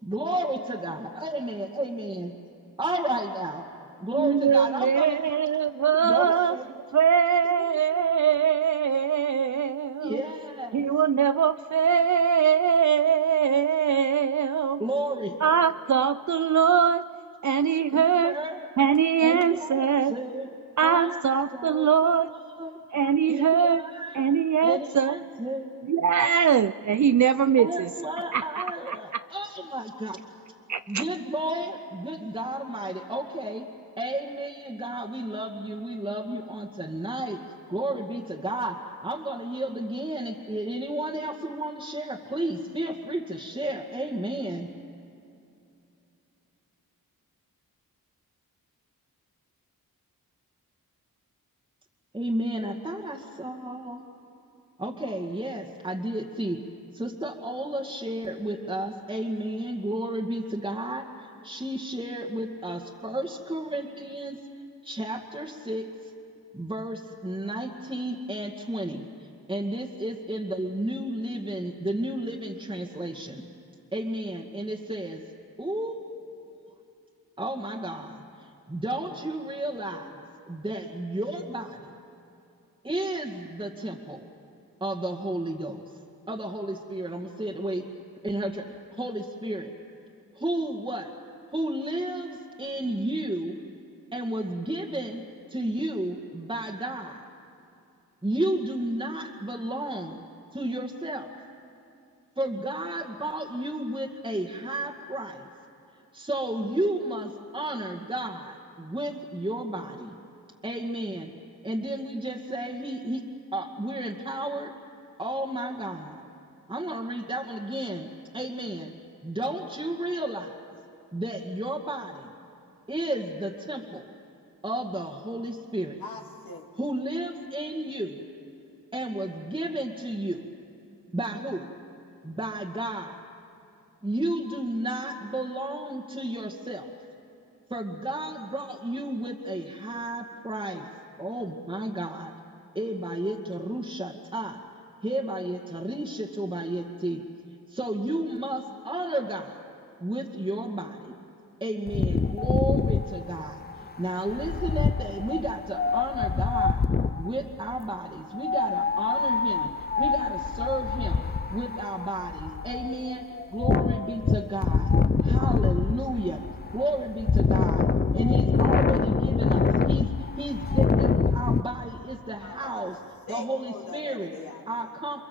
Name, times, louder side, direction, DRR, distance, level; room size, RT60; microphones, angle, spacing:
voice 1, 0.0-2.3 2.8-3.6 4.0-5.3 6.0-6.6 7.6-7.8 10.0-10.9 14.8-15.4 17.9-18.6 19.2-20.5 20.8-21.2 21.5-21.9 22.5-22.8 23.3-24.2 24.6-25.7 26.2-26.4 27.6-30.2 30.9-33.7 34.0-37.4 37.7-44.7 52.1-54.0 54.8-56.6 56.9-64.4 64.8-66.1 66.5-73.4 73.9-75.2 75.6-76.7 77.4-81.9 82.8-84.3 84.8-85.9 86.3-87.8 88.2-88.7 89.0-89.7 90.3-91.1 91.5-93.6 94.1-95.3 95.5-97.2 98.2-100.2 100.5-101.3 102.4-105.5 106.1-110.1 110.6-111.3 111.6-113.3 113.5-114.7 115.2-116.3 116.7-118.1 118.3-118.9 119.2-120.5 121.1-122.3 122.9-124.1 124.6-126.0 126.8-128.2 128.9-130.5 131.1-131.7 132.2-133.2 134.0-136.9 137.7-140.9 141.2-142.3 142.7-144.6 145.0-147.2 147.7-149.6 150.0-151.2 151.6-156.8 157.1-161.2 161.5-163.2 163.5-164.9 165.2-166.4 166.7-167.9 168.1-173.0 173.3-174.3 174.7-175.2, right 1 dB, 15° right, 0 dB, 2.1 m, -32 dB
voice 2, 4.1-6.6 6.9-10.2 10.7-14.8 15.4-17.0 17.4-18.3 18.8-20.1 20.8-22.3 22.9-23.8 24.1-25.2 25.9-27.9 28.3-29.0 30.7-31.0, right 8 dB, 50° right, 13 dB, 0.5 m, -22 dB
voice 3, 126.0-126.7 172.4-172.8 173.3-175.0, left 3 dB, 70° left, 0 dB, 2.9 m, -41 dB
Wind, 151.9-157.3 158.3-171.6, left 5 dB, 25° left, 0.6 m, -25 dB
29.5 x 23.0 x 7.8 m, 2.7 s
cardioid pair, 70°, 37 cm